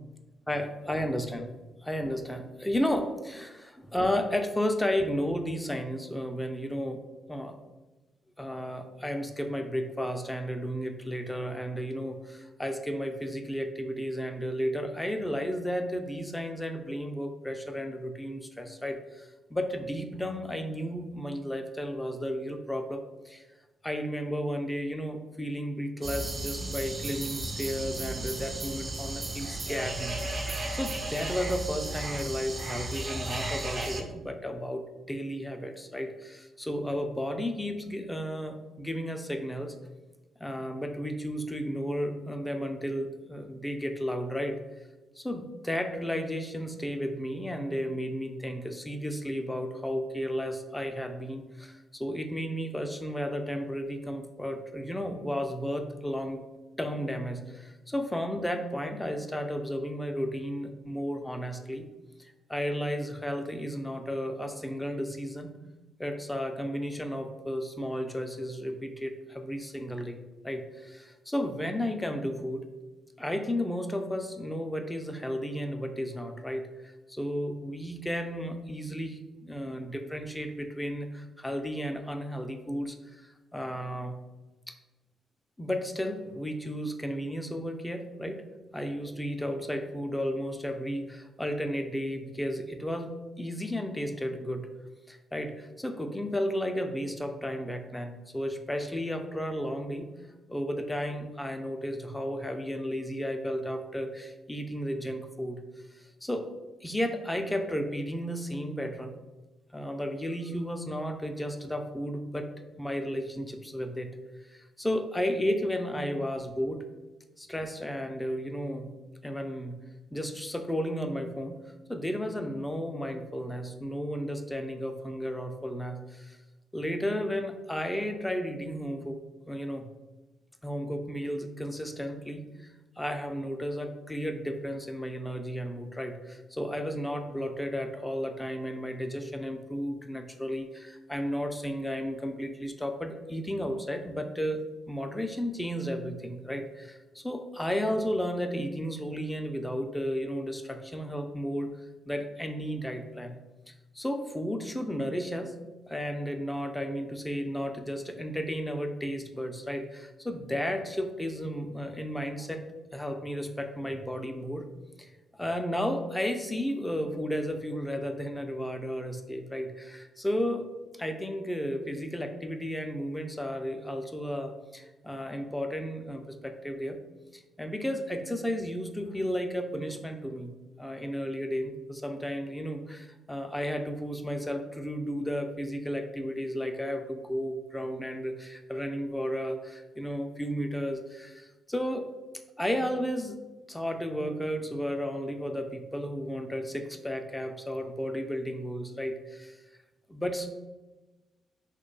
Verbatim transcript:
I I understand. I understand. You know, uh, at first I ignore these signs uh, when you know uh, uh, I am skip my breakfast and uh, doing it later, and uh, you know I skip my physical activities, and uh, later I realize that uh, these signs and blame work pressure and routine stress, right? But deep down, I knew my lifestyle was the real problem. I remember one day, you know, feeling breathless just by climbing stairs, and that moment honestly scared me. So that was the first time I realized health is not about work, but about daily habits, right? So our body keeps gi- uh, giving us signals, uh, but we choose to ignore uh, them until uh, they get loud, right? So that realization stayed with me and uh, made me think seriously about how careless I had been. So it made me question whether temporary comfort, you know, was worth long-term damage. So from that point, I started observing my routine more honestly. I realized health is not a, a single decision. It's a combination of uh, small choices repeated every single day, right? So when I come to food, I think most of us know what is healthy and what is not, right? So we can easily uh, differentiate between healthy and unhealthy foods. Uh, but still, we choose convenience over care, right? I used to eat outside food almost every alternate day because it was easy and tasted good, right? So cooking felt like a waste of time back then. So especially after a long day, over the time I noticed how heavy and lazy I felt after eating the junk food. So yet I kept repeating the same pattern. Uh, the real issue was not just the food, but my relationships with it. So I ate when I was bored, stressed, and uh, you know, even just scrolling on my phone. So there was a no mindfulness, no understanding of hunger or fullness. Later, when I tried eating home food, you know, home cooked meals consistently, I have noticed a clear difference in my energy and mood, right? So I was not bloated at all the time and my digestion improved naturally. I'm not saying I'm completely stopped eating outside, but uh, moderation changed everything, right? So I also learned that eating slowly and without, uh, you know, distraction help more than any diet plan. So food should nourish us and not, I mean to say, not just entertain our taste buds, right? So that shift is um, uh, in mindset help me respect my body more. Uh, now I see uh, food as a fuel rather than a reward or escape, right? So I think uh, physical activity and movements are also a uh, important uh, perspective there, and because exercise used to feel like a punishment to me uh, in earlier days. Sometimes you know uh, I had to force myself to do do the physical activities, like I have to go ground and running for a you know few meters. So I always thought workouts were only for the people who wanted six pack abs or bodybuilding goals, right? But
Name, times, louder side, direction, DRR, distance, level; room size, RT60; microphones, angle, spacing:
voice 1, 0.5-1.5 1.8-7.0 7.3-7.6 8.4-23.4 23.8-39.7 40.4-44.6 45.2-56.4 56.8-61.9 62.2-65.5 66.0-70.2 70.4-72.7 73.2-84.2 85.6-88.4 88.7-94.7 95.1-100.1 100.5-105.6 105.9-106.5 106.8-109.1 109.7-112.5 112.8-114.1 114.5-116.8 117.4-118.9 119.2-119.8 120.1-121.6 121.9-126.4 126.7-129.2 129.5-129.9 130.6-132.7 133.0-151.7 152.1-153.4 153.7-155.5 155.9-162.6 162.9-164.7 165.0-170.7 170.9-177.0 177.6-180.5 180.8-192.1 192.6-193.4 193.7-199.6 200.1-200.5, equal, 10° left, 5 dB, 0.5 m, -33 dB
sound 1, 26.0-34.0, right 2 dB, 40° right, 0.5 m, -34 dB
3.0 x 2.2 x 3.8 m, 1.1 s
supercardioid pair, 60°, 0 cm